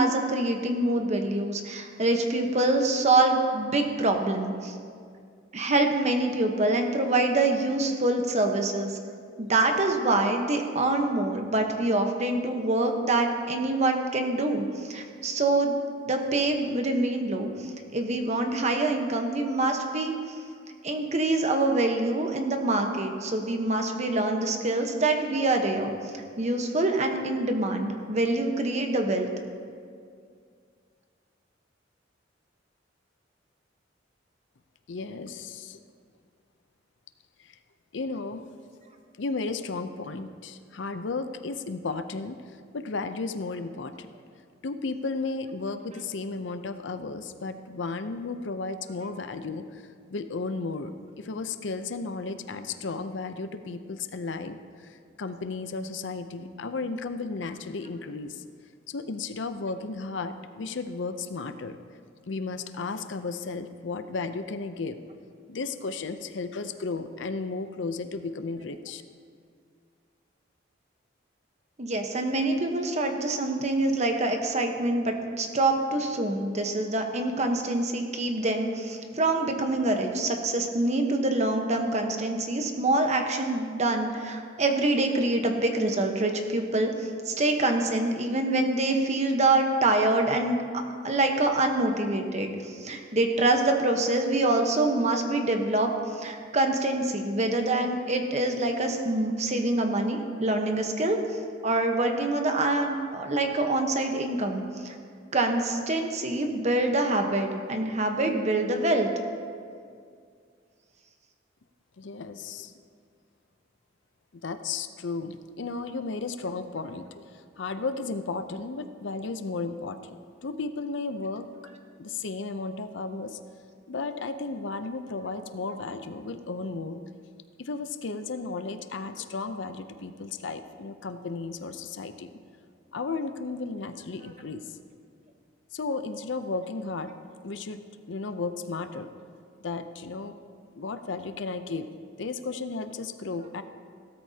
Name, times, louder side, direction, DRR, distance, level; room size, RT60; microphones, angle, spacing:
voice 1, 0.0-4.8 5.5-9.0 9.4-15.8 16.1-20.1 20.8-29.3 71.8-101.2 101.6-104.9 105.3-109.1 134.2-134.3, right 2 dB, 35° right, 4 dB, 1.0 m, -25 dB
voice 2, 34.9-35.8 37.4-37.5 37.9-38.4 39.2-42.4 42.7-44.1 44.6-49.8 50.1-50.9 51.2-58.4 58.9-61.8 62.2-65.0 65.5-69.0 112.0-112.7 114.4-117.2 117.6-121.5 122.0-123.4 123.9-127.0 127.6-132.3 132.9-134.8 135.7-137.1 137.4-137.8 138.1-139.1 139.6-140.3 140.7-141.9 142.2-143.6, left 3 dB, 70° left, 10 dB, 0.6 m, -34 dB
16.5 x 13.0 x 2.8 m, 2.2 s
head